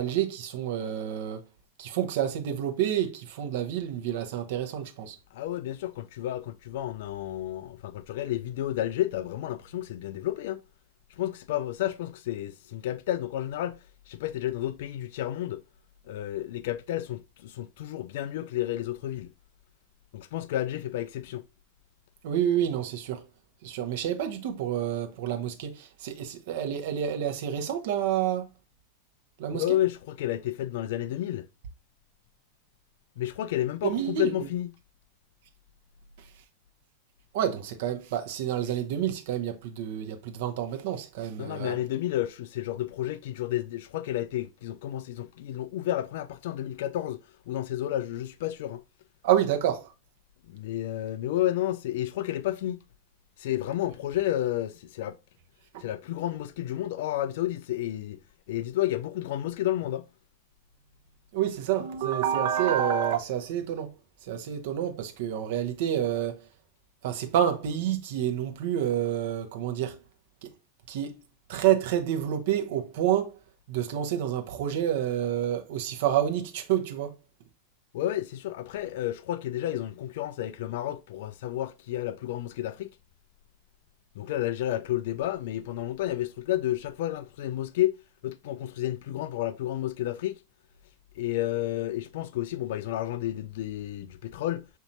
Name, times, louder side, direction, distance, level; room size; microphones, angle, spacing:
voice 1, 0.0-1.4 1.8-5.2 22.2-23.3 23.6-28.5 29.4-29.8 33.8-34.3 37.3-41.8 49.2-49.9 61.3-63.9 64.2-66.5 67.0-70.0 70.4-70.5 70.9-71.2 71.5-73.4 73.7-77.2, right 10 dB, 50° right, 0.7 m, -28 dB
voice 2, 5.3-10.6 11.2-15.6 16.1-19.3 20.1-21.4 29.5-31.5 33.2-34.7 41.4-47.2 47.5-48.8 50.5-52.8 53.4-55.2 55.8-58.2 58.5-60.1 77.9-82.9 84.2-90.4 91.2-94.7, left 13 dB, 55° left, 0.3 m, -31 dB
5.9 x 2.7 x 2.5 m
figure-of-eight pair, 90°, 0 cm